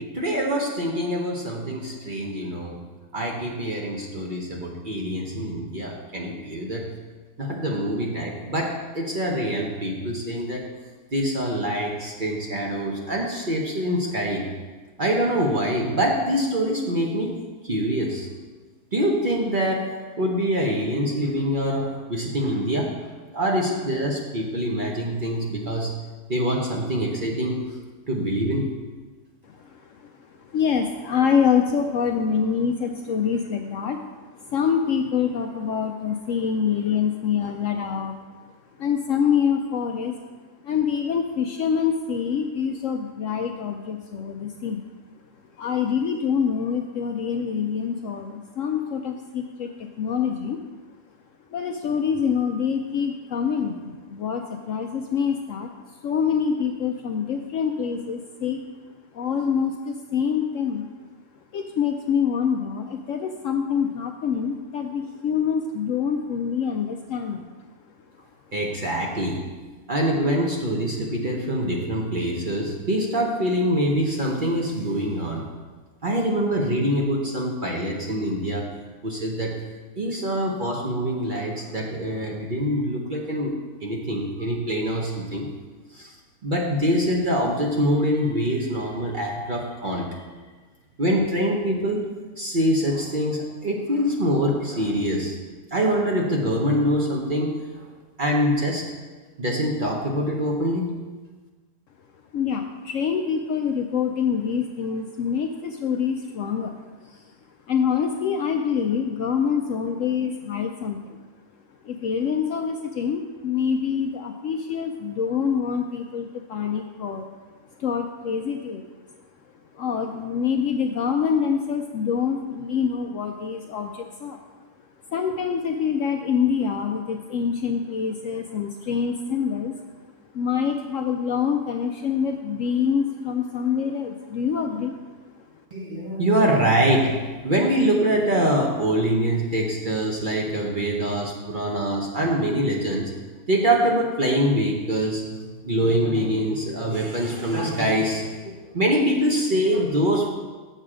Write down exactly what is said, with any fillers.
Today I was thinking about something strange, you know. I keep hearing stories about aliens in India. Can you believe that? Not the movie type, but it's a real people saying that they saw lights, strange shadows, and shapes in sky. I don't know why, but these stories make me curious. Do you think that would be aliens living or visiting India? Or is it just people imagining things because they want something exciting to believe in? Yes, I also heard many such stories like that. Some people talk about uh, seeing aliens near Ladakh and some near forest, and even fishermen say they saw bright objects over the sea. I really don't know if they were real aliens or some sort of secret technology, but the stories, you know, they keep coming. What surprises me is that so many people from different places say almost the same thing. It makes me wonder if there is something happening that we humans don't fully understand. Exactly. And when stories repeated from different places, we start feeling maybe something is going on. I remember reading about some pilots in India who said that he saw fast moving lights that uh, didn't look like an, anything, any plane or something. But they said the objects moved in ways normal aircraft can't. When trained people say such things, it feels more serious. I wonder if the government knows something and just doesn't talk about it openly. Yeah, trained people reporting these things makes the story stronger. And honestly, I believe governments always hide something. If aliens are visiting, maybe the officials don't want people to panic or start crazy theories. Or maybe the government themselves don't fully know what these objects are. Sometimes I feel that India, with its ancient places and strange symbols, might have a long connection with beings from somewhere else. Do you agree? You are right. When we look at uh, old Indian texts like uh, Vedas, Puranas, and many legends, they talk about flying vehicles, glowing beings, uh, weapons from the skies. Many people say those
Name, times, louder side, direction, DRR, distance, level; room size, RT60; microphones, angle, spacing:
voice 1, 0.0-2.8 3.1-6.9 7.4-10.6 11.1-14.5 15.0-18.3 18.9-25.9 26.3-27.8 28.1-28.8 68.5-69.5 69.9-75.5 76.0-78.7 79.0-79.6 80.0-85.5 85.9-86.1 86.4-90.3 91.0-92.1 92.4-95.4 95.7-97.9 98.2-98.9 99.4-101.0 135.7-143.1 143.5-150.3, equal, 40° right, -1 dB, 0.9 m, -24 dB
voice 2, 30.5-34.0 34.5-38.1 38.8-40.1 40.6-44.8 45.6-50.6 51.5-55.7 56.0-58.6 59.1-60.9 61.5-67.4 102.3-106.8 107.1-107.2 107.7-111.2 111.8-117.3 117.8-118.9 119.7-124.4 125.1-129.8 130.3-135.0, left 7 dB, 70° left, 5 dB, 0.8 m, -25 dB
7.5 x 6.8 x 4.9 m, 1.3 s
omnidirectional pair, 1.7 m